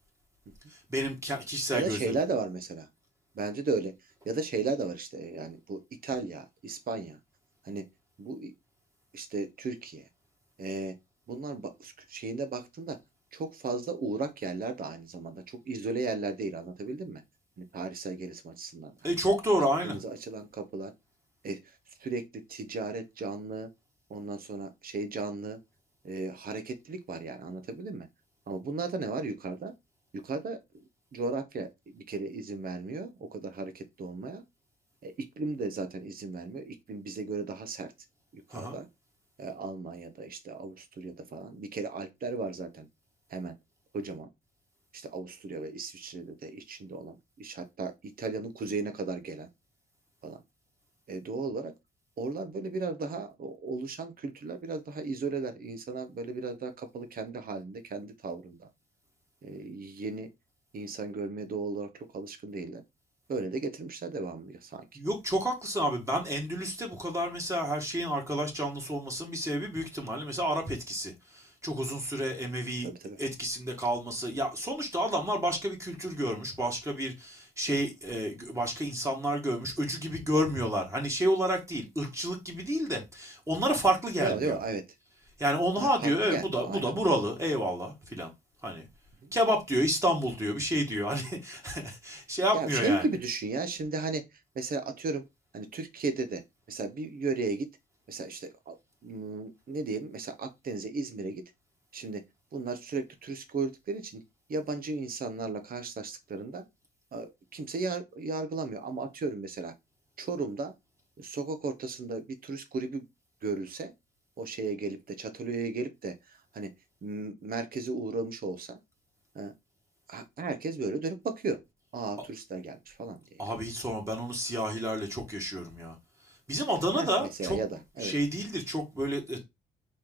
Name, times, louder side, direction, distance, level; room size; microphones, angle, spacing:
voice 1, 0.7-2.1 19.0-20.0 38.5-38.7 65.0-72.9 73.2-84.6 85.4-88.3 88.6-88.9 89.3-93.1 123.4-126.0 126.5-127.6 128.0-129.4, equal, 15° right, 1.9 m, -30 dB
voice 2, 1.7-2.9 3.3-3.9 4.2-7.2 7.6-7.8 8.2-8.5 9.1-10.0 10.6-10.9 11.3-13.0 13.3-17.2 17.6-18.9 19.8-20.9 21.4-22.2 22.5-23.7 24.1-25.6 26.0-28.1 28.5-29.7 30.1-30.6 31.1-34.4 35.0-37.9 38.3-38.9 39.4-42.9 43.3-43.5 43.9-44.3 44.9-47.9 48.2-49.5 50.2-50.4 51.1-51.7 52.2-58.7 59.4-60.3 60.7-62.8 63.3-64.9 72.8-73.2 84.2-84.8 85.8-86.9 89.2-89.3 92.5-94.2 94.5-95.3 95.5-96.4 96.7-97.7 98.1-98.8 99.0-101.4 101.9-102.2 102.5-104.2 104.5-106.6 107.1-109.7 110.2-110.7 111.2-113.0 113.4-113.9 114.4-116.7 117.0-118.8 119.3-119.5 120.1-121.6 121.9-123.2 126.9-128.1, right 3 dB, 45° right, 1.0 m, -35 dB
4.3 x 3.2 x 3.8 m
cardioid pair, 90°, 20 cm